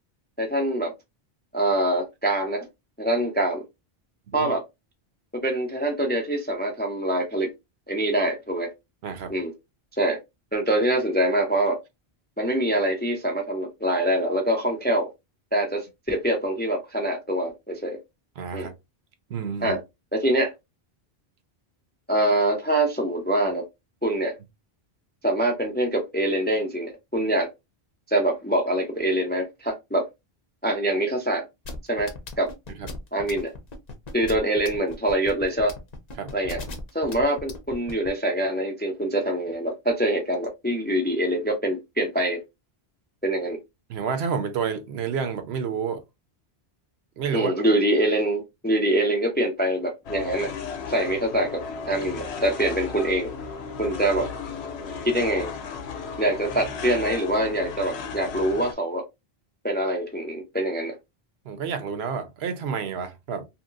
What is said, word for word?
ในท่านแบบเอ่อการนะในท่านการเพราะแบบมันเป็นไททันตัวเดียวที่สามารถทำลายผลึกไอ้นี่ได้ถูกไหมนะครับอืมใช่เป็นตัวที่น่าสนใจมากเพราะมันไม่มีอะไรที่สามารถทำลายได้หรอกแล้วก็คล่องแคล่วแต่อาจจะเสียเปรียบตรงที่แบบขนาดตัวเฉยอ่าๆอืมครับอืมอ่ะแล้วทีเนี้ยเอ่อถ้าสมมุติว่าเนอะคุณเนี่ย สามารถเป็นเพื่อนกับเอเลนได้จริงๆเนี่ยคุณอยากจะแบบบอกอะไรกับเอเลนไหมถ้าแบบอ่ะอย่างมิคาสะใช่ไหมกับนะครับอามินเนี่ยคือโดนเอเลนเหมือนทรยศเลยใช่ไหมครับอะไรอย่างถ้าสมมติว่าเป็นคุณอยู่ในสายงานนั้นจริงๆคุณจะทำยังไงแบบถ้าเจอเหตุการณ์แบบที่อยู่ดีเอเลนก็เป็นเปลี่ยนไปเป็นอย่างนั้นเห็นว่าถ้าผมเป็นตัวในเรื่องแบบไม่รู้ ไม่อืรู้มอะอยู่ดีเอเลนอยู่ดีเอเลนก็เปลี่ยนไปแบบอย่างนั้นนะใส่มิคาสะกับอามินอะแต่เปลี่ยนเป็นคุณเอง คุณจะแบบคิดยังไง อยากจะตัดเพื่อนไหมหรือว่าอยากจะแบบอยากรู้ว่าเขาแบบเป็นอะไรถึงเป็นอย่างนั้นอ่ะผมก็อยากรู้นะว่าเอ้ยทำไมวะแบบ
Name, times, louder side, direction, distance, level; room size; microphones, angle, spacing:
voice 1, 0.4-0.9 1.5-2.7 3.0-3.6 4.3-4.6 5.4-7.5 7.9-8.7 9.3-9.5 10.0-10.2 10.5-11.8 12.4-15.1 15.5-18.0 18.5-18.7 19.6-19.8 20.1-20.5 22.1-23.6 24.0-24.4 25.2-27.5 28.1-30.1 30.6-31.5 31.9-32.5 33.1-33.5 34.1-35.8 36.3-36.6 36.9-42.4 43.2-43.6 47.3-50.5 50.9-53.3 53.8-54.3 55.0-55.5 56.2-59.0 59.6-61.0, right 1 dB, 15° left, 0.3 m, -24 dB
voice 2, 9.0-9.3 18.4-18.7 19.3-19.8 32.8-32.9 36.2-36.3 43.9-46.0 47.2-47.5 61.5-63.4, right 6 dB, 80° right, 0.9 m, -29 dB
sound 1, 31.6-38.1, left 3 dB, 45° left, 0.7 m, -37 dB
sound 2, 50.0-58.7, left 5 dB, 85° left, 0.9 m, -35 dB
2.8 x 2.8 x 2.4 m
omnidirectional pair, 1.1 m